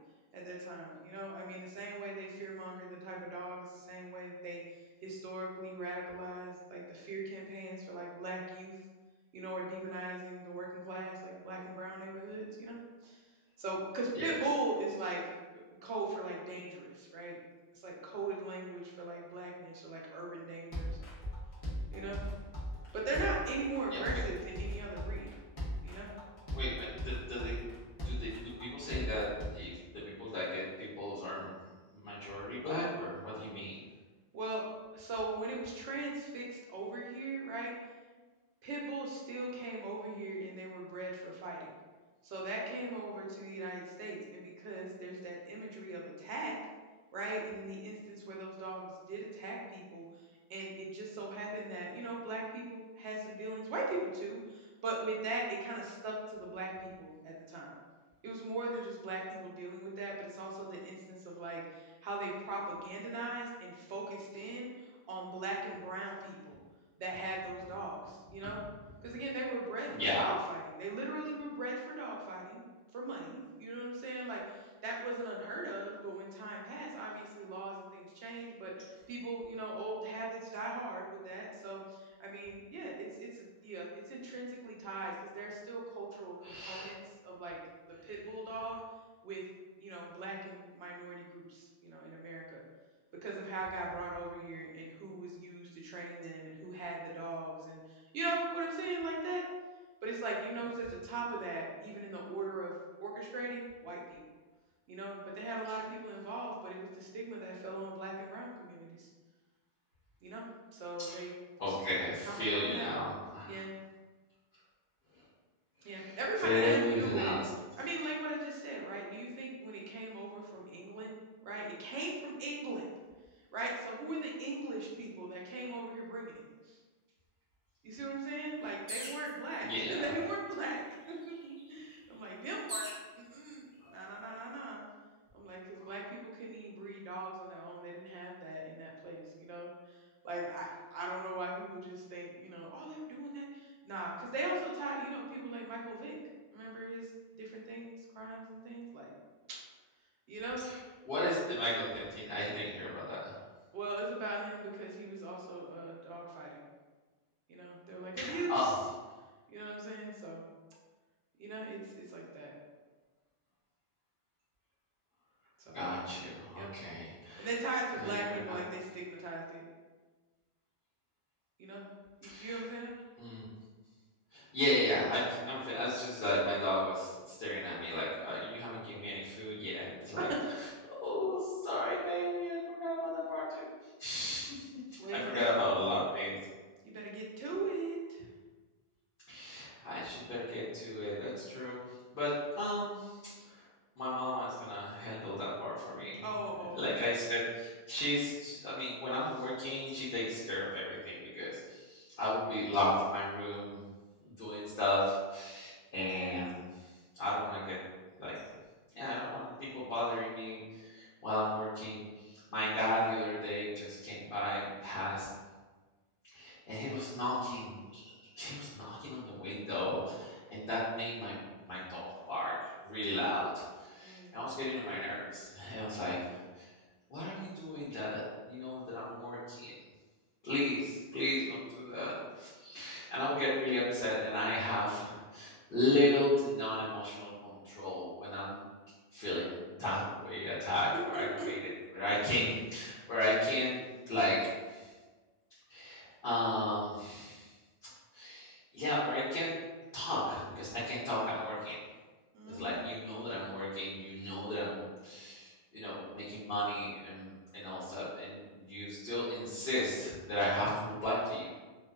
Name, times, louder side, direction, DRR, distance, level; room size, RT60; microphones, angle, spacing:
voice 1, 0.3-4.6 5.0-8.7 9.3-13.2 13.6-15.2 15.5-17.4 17.7-21.1 21.9-22.3 22.9-25.3 25.8-26.1 34.3-34.6 34.9-37.9 38.6-41.7 42.2-46.6 47.1-57.8 58.2-66.6 67.0-68.6 69.0-72.7 72.9-87.0 87.2-87.6 88.0-88.8 89.2-89.4 89.8-92.6 93.2-99.4 100.0-102.7 103.0-104.2 104.9-109.1 110.2-111.3 111.7-111.8 112.2-112.9 113.5-113.7 115.8-117.4 117.8-121.1 121.4-122.9 123.5-126.4 126.6-126.8 127.8-132.9 133.2-134.8 135.3-146.2 146.5-147.1 147.3-149.1 149.5-149.6 150.3-150.7 153.7-156.6 157.5-158.7 159.5-160.4 161.4-162.5 165.7-165.8 166.5-166.7 167.4-169.6 171.6-171.9 172.2-172.9 180.2-180.4 185.0-185.6 186.8-188.3 196.2-196.8 224.0-224.4 240.9-241.5 252.3-252.8, right 2 dB, 80° right, -3 dB, 0.9 m, -40 dB
sound 1, 20.7-29.5, equal, 40° left, 0.6 m, -39 dB
voice 2, 26.5-27.5 28.0-29.8 30.0-31.5 31.9-33.7 69.9-70.4 86.4-86.9 111.1-111.2 111.6-113.6 115.8-117.4 129.6-130.0 135.8-135.9 150.6-150.8 151.0-153.3 158.2-158.7 165.7-167.5 168.0-168.5 172.2-172.6 173.2-173.5 174.3-180.3 181.0-183.7 184.0-186.4 189.3-191.8 192.1-193.2 193.4-193.6 194.0-196.2 196.7-203.8 204.2-206.8 207.2-207.8 208.2-208.4 208.9-215.3 216.3-218.0 218.3-221.4 221.6-226.7 227.1-228.2 228.5-229.7 230.4-238.6 239.1-244.9 245.7-247.5 248.1-249.5 249.9-251.8 252.5-261.5, left 1 dB, 60° left, -10 dB, 0.9 m, -35 dB
sound 2, 128.9-129.3 130.2-130.3 130.6-133.0 133.8-134.3, equal, 30° right, 0.3 m, -43 dB
2.5 x 2.2 x 2.2 m, 1.3 s
omnidirectional pair, 1.1 m